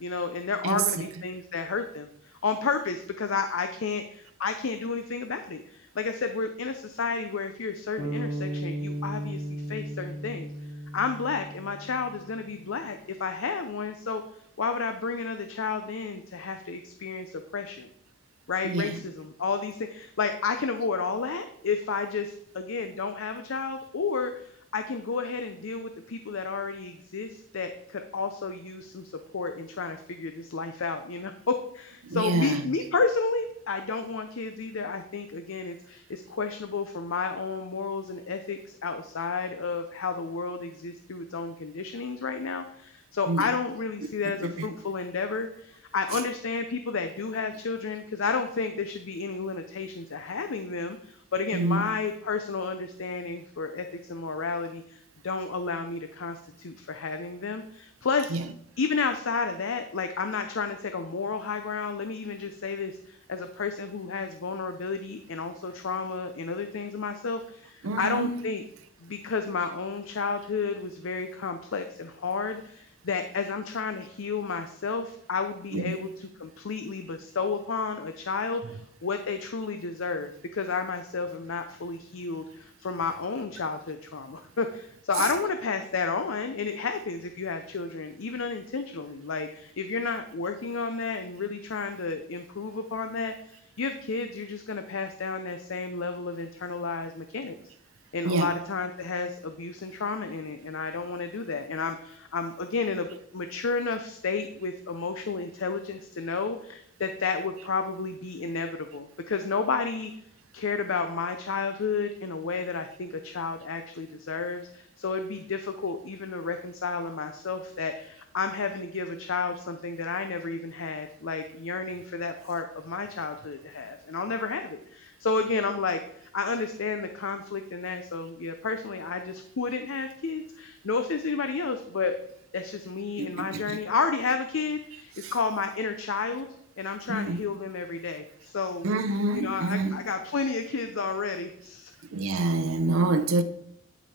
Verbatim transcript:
you know, and there are gonna be Exactly. things that hurt them on purpose because I I can't I can't do anything about it. Like I said, we're in a society where if you're a certain intersection, you obviously face certain things. I'm black and my child is gonna be black if I have one, so why would I bring another child in to have to experience oppression, right? Yeah. Racism, all these things. Like I can avoid all that if I just again don't have a child, or I can go ahead and deal with the people that already exist that could also use some support in trying to figure this life out, you know? So me Yeah. me personally, I don't want kids either. I think again it's it's questionable for my own morals and ethics outside of how the world exists through its own conditionings right now. So I Yeah. don't really see that as a fruitful endeavor. I understand people that do have children because I don't think there should be any limitation to having them. But again, Mhm. my personal understanding for ethics and morality don't allow me to constitute for having them. Plus, Yeah. even outside of that, like I'm not trying to take a moral high ground. Let me even just say this as a person who has vulnerability and also trauma and other things in myself. I don't Mhm. think because my own childhood was very complex and hard that as I'm trying to heal myself, I would be Mhm. able to completely bestow upon a child what they truly deserve because I myself am not fully healed from my own childhood trauma. So I don't want to pass that on. And it happens if you have children, even unintentionally. Like if you're not working on that and really trying to improve upon that, you have kids, you're just going to pass down that same level of internalized mechanics. And a Yeah. lot of times it has abuse and trauma in it, and I don't want to do that. And I'm I'm again in a mature enough state with emotional intelligence to know that that would probably be inevitable because nobody cared about my childhood in a way that I think a child actually deserves. So it'd be difficult even to reconcile in myself that I'm having to give a child something that I never even had, like yearning for that part of my childhood to have, and I'll never have it. So again, I'm like, I understand the conflict in that. So yeah, personally, I just wouldn't have kids. No offense to anybody else, but that's just me and my journey. I already have a kid. It's called my inner child, and I'm trying to heal Mhm. them every day. So, you know, Mhm. I, I Mhm. got plenty of kids already. Yeah, no,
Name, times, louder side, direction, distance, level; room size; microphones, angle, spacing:
voice 1, 0.0-10.5 10.9-14.2 14.6-17.9 18.5-58.4 58.8-68.6 69.0-76.1 76.4-97.7 98.1-103.1 103.3-110.1 110.5-126.0 126.3-132.1 132.5-136.5 136.8-138.9 139.3-141.9, left 4 dB, 75° left, 0.6 m, -31 dB
voice 2, 0.6-1.2 18.6-19.1 32.0-32.8 43.2-43.5 44.0-44.7 46.1-46.3 51.5-51.9 58.3-58.5 67.8-68.5 75.7-76.0 78.6-78.7 85.1-85.4 98.2-98.6 133.2-133.8 135.1-135.4 137.1-137.5 138.8-140.1 142.1-143.4, right 3 dB, 80° right, 0.6 m, -28 dB
sound 1, 8.0-12.2, right 1 dB, 30° left, 1.5 m, -35 dB
11.5 x 5.1 x 4.3 m
head